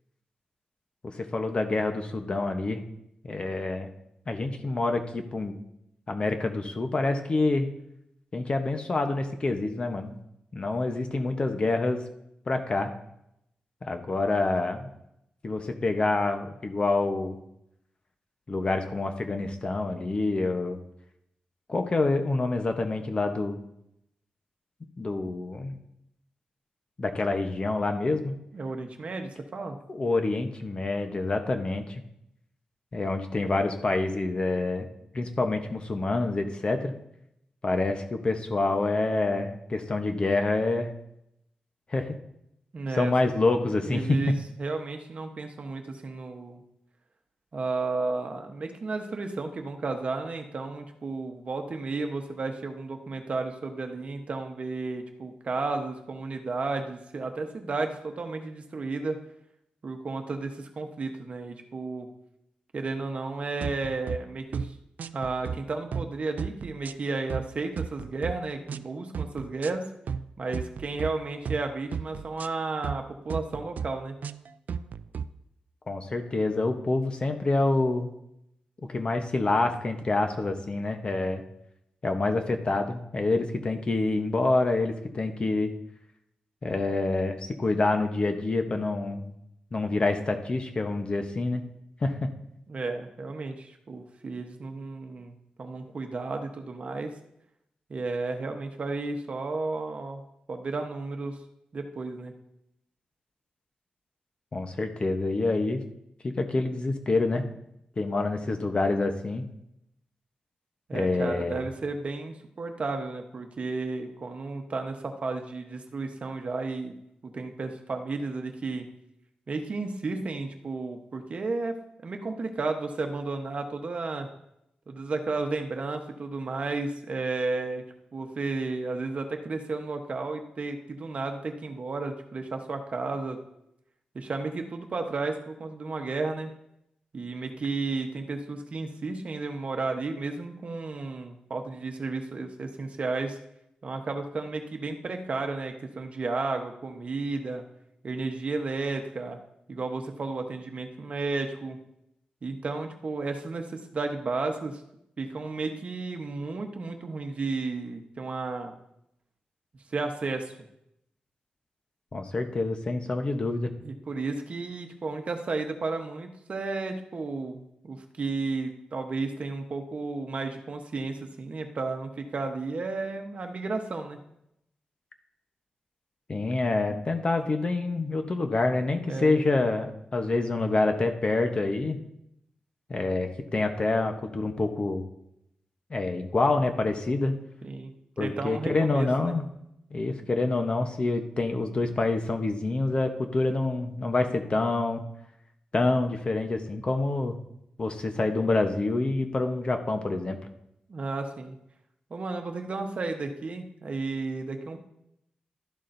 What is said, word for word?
Você falou da Guerra do Sudão ali. É, a gente que mora aqui para América do Sul, parece que a gente é abençoado nesse quesito, né, mano? Não existem muitas guerras pra cá. Agora, se você pegar igual lugares como o Afeganistão ali, eu- qual que é o nome exatamente lá do, do daquela região lá mesmo? É o Oriente Médio, você fala? O Oriente Médio, exatamente. É onde tem vários países, é, principalmente muçulmanos, etcétera. Parece que o pessoal é questão de guerra é são Né, mais loucos assim. eles realmente não pensam muito assim no. Ah, meio que na destruição que vão casar, né? Então, tipo, volta e meia você vai assistir algum documentário sobre ali, então ver, tipo, casas, comunidades, ci- até cidades totalmente destruídas por conta desses conflitos, né? E, tipo, querendo ou não, é meio que os, ah, quem tá no poder ali, que meio que é, aceita essas guerras, né? Que buscam essas guerras, mas quem realmente é a vítima são a população local, né? Com certeza, o povo sempre é o, o que mais se lasca, entre aspas, assim, né? É, é o mais afetado. É eles que têm que ir embora, é eles que têm que é, se cuidar no dia a dia para não, não virar estatística, vamos dizer assim, né? É, realmente, tipo, se eles não tomam cuidado e tudo mais, é, realmente vai só, só virar números depois, né? Com certeza. E aí fica aquele desespero, né? Quem mora nesses lugares assim. É, cara, deve É, ser bem insuportável, né? Porque quando tá nessa fase de destruição já e tipo, tem pe- famílias ali que meio que insistem, tipo, porque é, é meio complicado você abandonar toda, todas aquelas lembranças e tudo mais. É, tipo, você às vezes até cresceu no local e ter que do nada ter que ir embora, tipo, deixar sua casa, deixar meio que tudo para trás por conta de uma guerra, né? E meio que tem pessoas que insistem ainda em morar ali, mesmo com falta de serviços essenciais. Então acaba ficando meio que bem precário, né? Questão de água, comida, energia elétrica, igual você falou, atendimento médico. Então, tipo, essas necessidades básicas ficam meio que muito, muito ruim de ter uma, de ter acesso. com certeza, sem sombra de dúvida. E por isso que, tipo, a única saída para muitos é, tipo, os que talvez tenham um pouco mais de consciência, assim, né, para não ficar ali, é a migração, né? Sim, é tentar a vida em outro lugar, né? Nem que É, seja, às vezes, um lugar até perto aí, é, que tem até a cultura um pouco é, igual, né? Parecida. sim, tentar um Porque, querendo ou recomeço, né? não, isso, querendo ou não, se tem, os dois países são vizinhos, a cultura não, não vai ser tão, tão diferente assim como você sair do Brasil e ir para um Japão, por exemplo. Ah, sim. Ô, mano, eu vou ter que dar uma saída aqui, aí daqui a um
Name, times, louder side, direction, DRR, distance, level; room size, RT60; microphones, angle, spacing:
voice 1, 1.0-2.8 3.2-3.9 4.3-5.6 6.1-7.7 8.3-10.1 10.5-12.0 12.5-12.9 13.8-14.9 15.4-17.4 18.5-20.8 21.7-23.6 25.0-25.8 27.0-28.3 29.9-32.0 32.9-34.9 35.1-36.9 37.6-40.9 41.9-42.2 42.9-44.2 75.9-78.1 78.9-81.4 82.0-85.7 86.6-89.3 89.7-91.6 92.0-92.1 104.5-105.8 106.2-107.5 108.0-109.4 110.9-111.6 162.1-163.7 176.3-182.0 182.9-185.0 185.9-187.3 188.2-189.4 189.9-195.0 195.7-197.4 197.8-200.4, left 2 dB, 35° left, 6 dB, 0.9 m, -27 dB
voice 2, 28.5-29.8 42.7-43.1 43.8-46.6 47.5-59.2 59.8-62.1 62.7-64.7 65.1-69.8 70.4-74.2 92.7-97.1 97.9-100.2 100.5-101.4 101.7-102.3 110.9-116.9 117.2-118.9 119.5-121.7 122.0-124.3 124.9-127.8 128.1-133.4 134.1-136.5 137.1-143.4 143.8-147.6 148.0-149.4 149.7-151.8 152.4-154.8 155.2-158.7 159.9-160.5 163.8-174.2 179.0-179.4 187.6-187.9 188.2-189.4 200.9-201.6 202.1-204.8, right 3 dB, 45° right, 5 dB, 1.0 m, -33 dB
sound 1, 63.6-64.2 64.5-64.7 65.0-65.6 65.9-66.1 66.4-67.5 67.8-68.3 68.7-68.9 69.1-69.7 70.1-70.3 70.5-71.1 71.5-71.6 71.9-72.5 72.8-73.0 73.3-73.9 74.2-75.3, right 6 dB, 70° right, 0.3 m, -34 dB
12.5 x 11.0 x 2.6 m, 0.81 s
wide cardioid pair, 135°, 3 cm